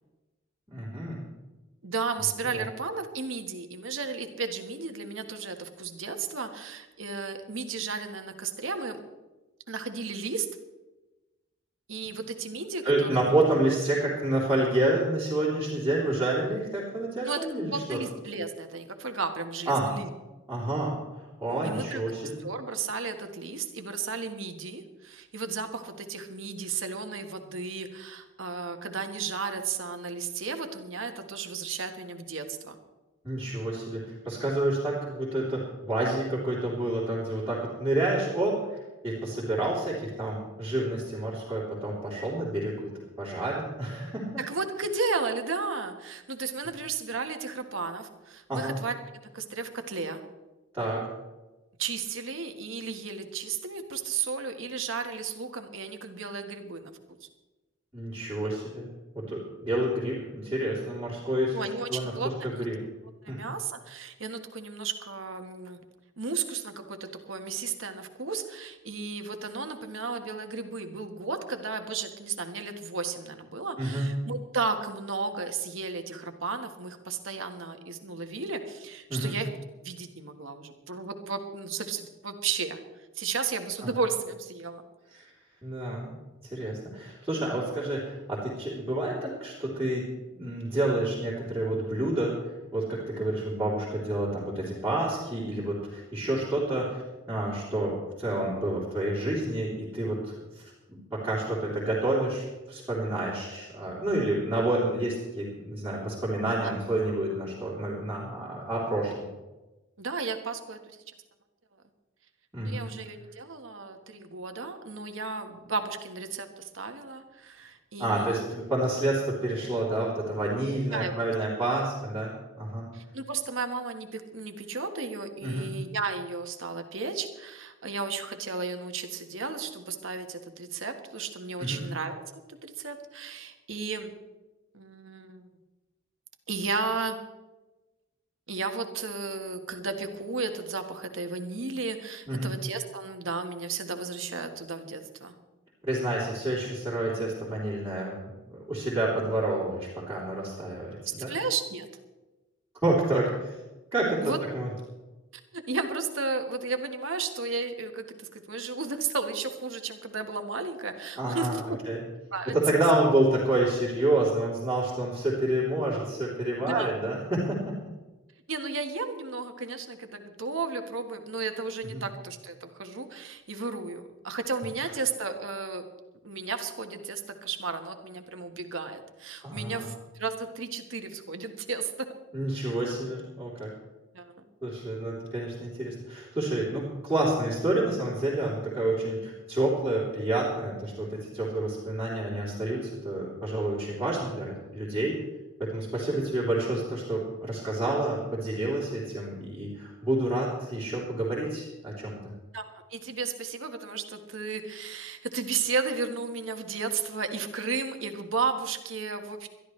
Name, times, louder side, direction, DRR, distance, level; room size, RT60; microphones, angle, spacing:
voice 1, 0.7-1.2 2.5-2.6 12.8-18.0 19.7-19.8 20.5-20.9 21.4-22.4 33.2-38.5 39.0-42.9 43.2-44.2 48.5-48.8 50.7-51.0 57.9-58.9 59.1-61.6 61.9-62.1 62.4-62.7 63.3-63.4 73.8-74.1 79.1-79.4 83.8-83.9 85.1-85.3 85.6-86.1 86.5-90.0 90.3-92.3 92.7-97.0 97.3-100.2 100.6-109.3 112.5-112.9 118.0-122.9 125.4-125.7 131.6-131.8 142.3-142.5 145.9-148.1 148.7-151.3 152.8-153.6 153.9-154.7 161.2-162.0 162.5-167.6 171.8-172.0 179.4-179.9 182.3-183.7 184.6-195.2 195.6-202.3, right 1 dB, 10° right, -9 dB, 3.6 m, -29 dB
voice 2, 1.8-9.0 9.7-10.5 11.9-13.3 17.2-17.4 17.7-20.1 21.6-32.8 44.4-48.9 49.3-50.2 51.8-56.9 57.2-57.3 61.5-62.7 63.2-65.8 66.2-79.5 79.8-82.8 83.1-84.8 106.6-106.7 110.0-110.8 112.6-118.5 120.9-121.2 121.7-121.8 122.9-132.2 132.6-134.1 134.7-135.5 136.5-137.2 138.5-145.3 151.1-151.9 154.2-154.4 155.5-161.6 162.3-162.5 166.6-166.9 168.5-175.8 176.2-182.1 184.1-184.4 202.5-202.6 202.9-209.5, right 4 dB, 75° right, 6 dB, 1.5 m, -33 dB
22.0 x 13.0 x 3.3 m, 1.1 s
head